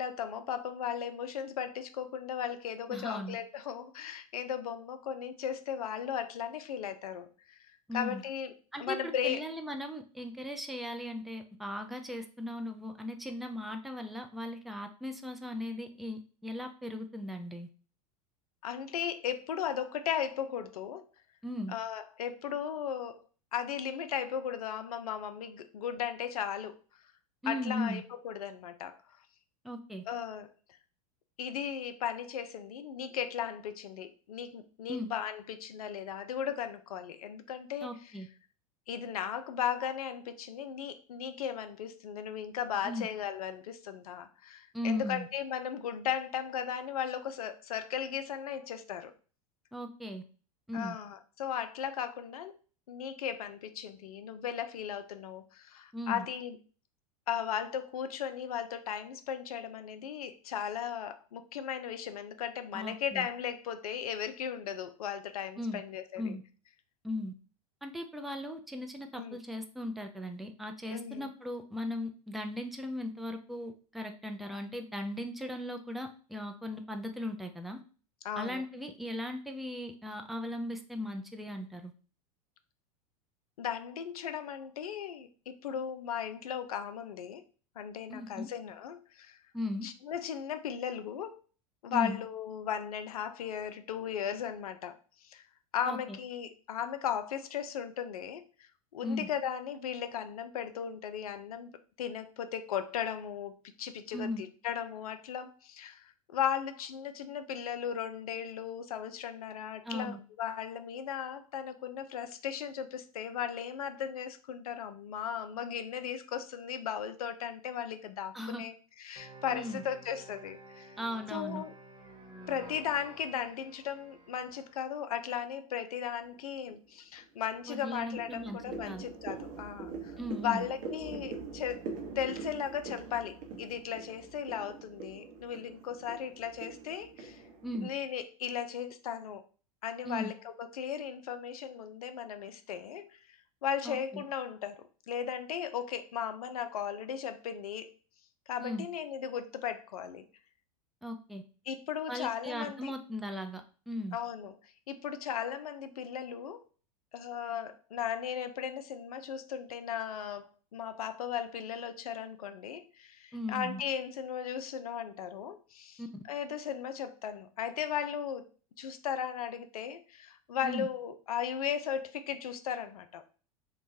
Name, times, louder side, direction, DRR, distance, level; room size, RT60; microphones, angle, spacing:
voice 1, 0.0-9.4 18.6-21.0 21.7-23.2 23.5-26.8 27.5-29.0 30.1-30.5 31.4-37.9 38.9-49.1 50.7-52.5 52.9-56.6 57.3-66.3 69.1-69.4 70.9-71.3 78.2-78.6 83.6-87.4 87.8-89.4 89.8-91.4 91.8-95.4 95.7-98.4 98.9-101.7 102.0-121.0 121.3-121.7 122.5-131.9 132.2-137.4 137.8-139.4 139.8-147.9 148.5-150.2 151.7-152.9 154.1-156.6 157.1-166.0 166.3-168.5 168.8-173.2, left 9 dB, 70° left, 9 dB, 0.4 m, -36 dB
voice 2, 2.9-3.4 7.9-8.2 8.7-17.7 21.4-21.8 27.4-28.0 29.6-30.0 34.9-35.1 37.8-38.3 42.8-43.1 44.7-45.3 49.7-50.2 50.7-51.0 55.9-56.3 62.7-63.3 65.6-65.8 66.2-66.4 67.0-67.3 67.8-77.8 78.3-81.9 88.1-88.5 89.5-89.9 91.9-92.2 95.9-96.2 99.0-99.3 104.1-104.4 109.8-110.2 118.3-118.6 119.5-119.8 121.0-121.6 127.7-129.0 130.2-130.7 137.6-137.9 140.0-140.3 143.8-144.2 148.6-148.9 151.0-151.4 152.1-154.2 163.3-163.8 166.0-166.1 170.6-170.9, left 1 dB, ahead, 5 dB, 0.3 m, -38 dB
sound 1, 119.2-125.1, right 1 dB, 20° right, 1.0 m, -52 dB
sound 2, 126.2-126.7 127.2-137.9, right 4 dB, 60° right, 0.8 m, -44 dB
3.0 x 2.2 x 2.6 m, 0.38 s
figure-of-eight pair, 85°, 19 cm